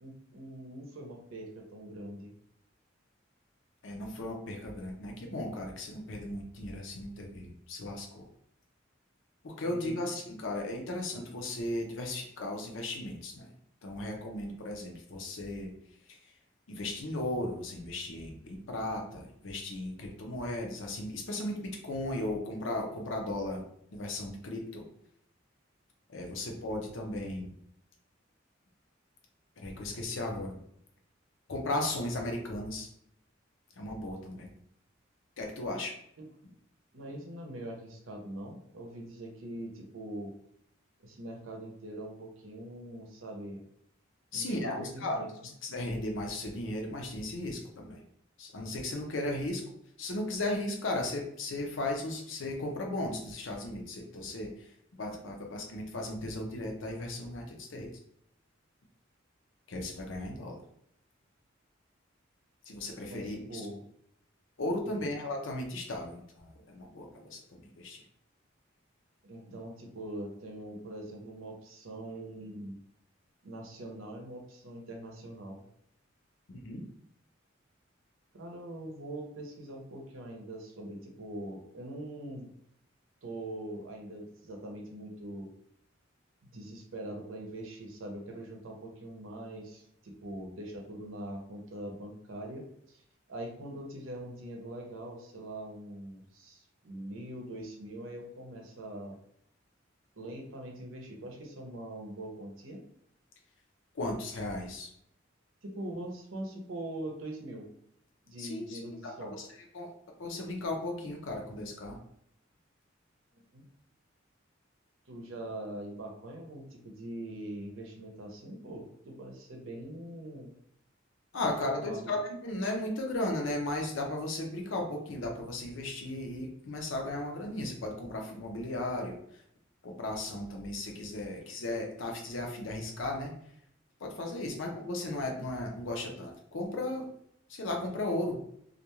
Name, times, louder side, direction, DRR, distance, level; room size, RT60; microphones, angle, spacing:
voice 1, 0.0-2.3 9.6-10.0 36.2-36.3 36.9-40.3 41.0-43.6 44.3-45.3 63.1-63.8 64.8-65.0 69.3-72.8 73.4-75.6 78.3-82.5 83.2-85.5 86.4-93.0 93.3-99.2 100.1-102.8 105.6-107.7 108.3-109.5 113.3-113.6 115.1-120.5 121.6-122.2 134.4-134.6, right 1 dB, 85° right, 2 dB, 0.7 m, -42 dB
voice 2, 3.8-8.2 9.4-13.5 13.8-15.7 16.7-23.6 23.9-24.8 26.1-27.5 29.6-30.6 31.5-32.9 33.8-34.5 35.4-35.9 44.3-45.2 45.6-48.0 48.4-49.6 50.0-54.7 55.0-57.9 59.7-60.6 62.7-63.6 64.6-68.0 76.5-76.8 103.9-104.9 108.4-109.5 109.7-109.9 110.2-112.0 121.3-129.2 129.8-133.3 134.0-137.1 137.5-138.4, left 1 dB, 70° left, 2 dB, 0.6 m, -36 dB
2.4 x 2.2 x 2.9 m, 0.70 s
head